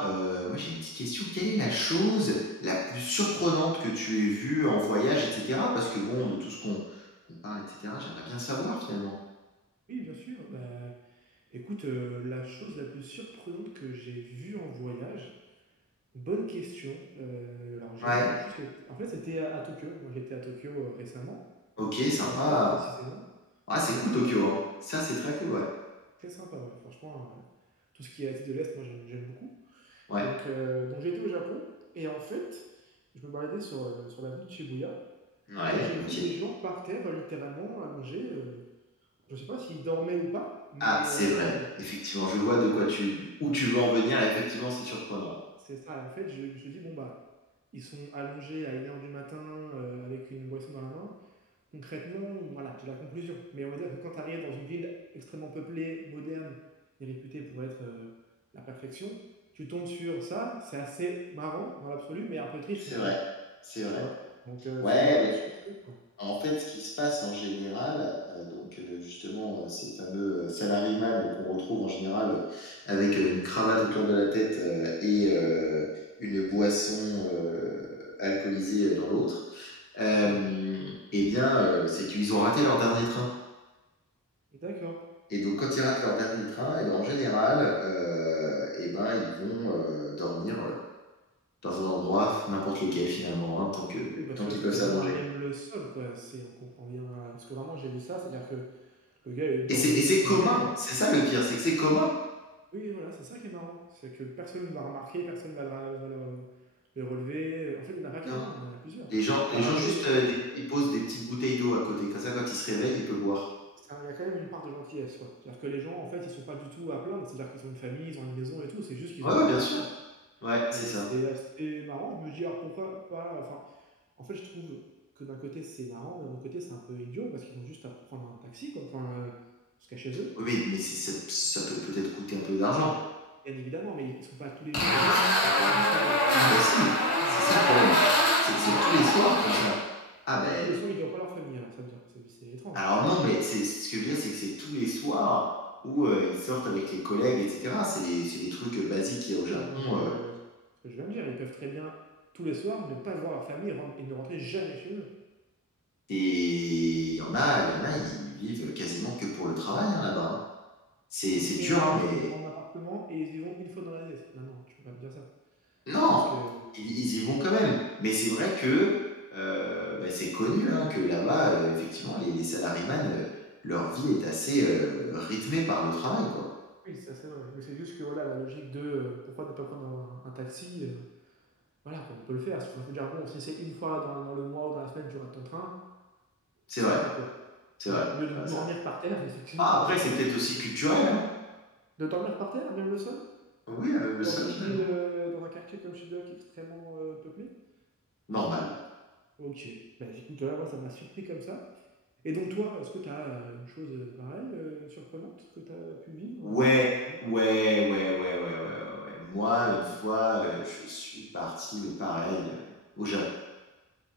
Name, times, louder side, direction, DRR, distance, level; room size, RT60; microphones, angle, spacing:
voice 1, 0.0-6.8 7.3-9.1 18.0-18.3 21.8-22.8 23.7-24.6 24.9-25.7 30.1-30.2 35.5-36.2 40.8-45.4 62.9-63.1 63.7-64.0 64.8-65.3 66.2-75.9 76.2-77.9 78.2-83.3 85.3-90.8 91.6-95.1 99.7-102.1 108.2-108.5 109.1-110.3 110.5-113.5 119.2-119.8 120.4-121.1 130.4-132.9 136.4-136.9 137.3-138.0 138.4-139.7 140.3-140.7 142.7-145.5 145.8-150.1 156.1-160.4 161.1-162.3 165.9-166.2 166.7-168.9 169.3-173.3 173.6-176.4 186.7-187.0 187.8-188.1 188.3-188.5 189.6-191.2 193.7-194.8 198.3-198.7 206.4-206.9 207.2-212.5 213.0-213.3, left 1 dB, 45° left, -4 dB, 0.5 m, -28 dB
voice 2, 9.9-11.0 11.5-15.3 16.1-21.5 22.0-23.3 23.9-24.6 25.4-25.6 26.2-27.4 28.0-32.6 33.1-35.0 35.6-38.6 39.3-41.7 45.7-47.1 47.7-51.1 51.7-56.6 57.0-58.1 58.5-59.2 59.6-63.1 63.9-64.1 64.5-65.4 65.7-66.0 80.2-80.4 84.6-85.0 94.1-98.7 99.2-100.6 102.7-106.5 107.0-109.2 109.5-110.3 113.9-119.8 120.7-123.6 124.2-124.8 125.2-129.3 129.9-130.3 133.4-136.9 137.2-137.6 138.6-139.4 140.4-142.8 149.5-150.4 150.8-151.9 152.3-155.1 161.3-165.3 166.1-166.6 176.8-181.1 181.8-185.8 186.9-187.3 187.9-190.4 192.0-193.2 194.2-197.5 199.4-201.6 202.2-207.3 209.7-210.0, right 2 dB, 35° right, 1 dB, 0.3 m, -37 dB
sound 1, 134.7-139.6, left 1 dB, 85° left, 0.7 m, -24 dB
2.6 x 2.2 x 2.7 m, 1.1 s
head